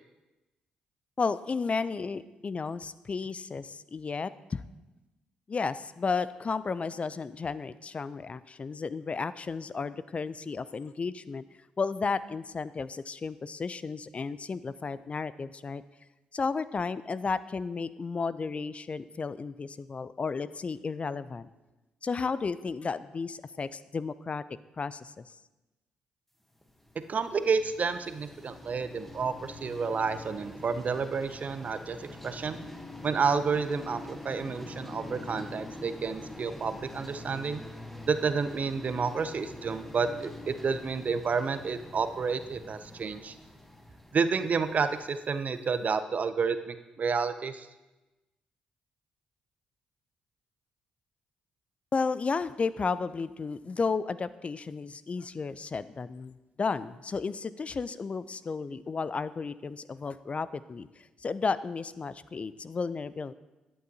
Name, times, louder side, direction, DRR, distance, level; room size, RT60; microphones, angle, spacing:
voice 1, 1.2-4.6 5.5-11.4 11.8-15.8 16.3-21.5 22.0-24.4 24.8-25.2 51.9-60.9 61.2-63.3, left 4 dB, 35° left, 16 dB, 0.4 m, -33 dB
sound 1, 26.6-45.6, left 2 dB, 5° left, 1.0 m, -45 dB
voice 2, 27.1-32.6 33.0-37.6 38.1-43.3 44.1-47.7, right 5 dB, 45° right, 11 dB, 0.6 m, -30 dB
11.5 x 7.7 x 2.7 m, 1.1 s
hypercardioid pair, 45°, 3 cm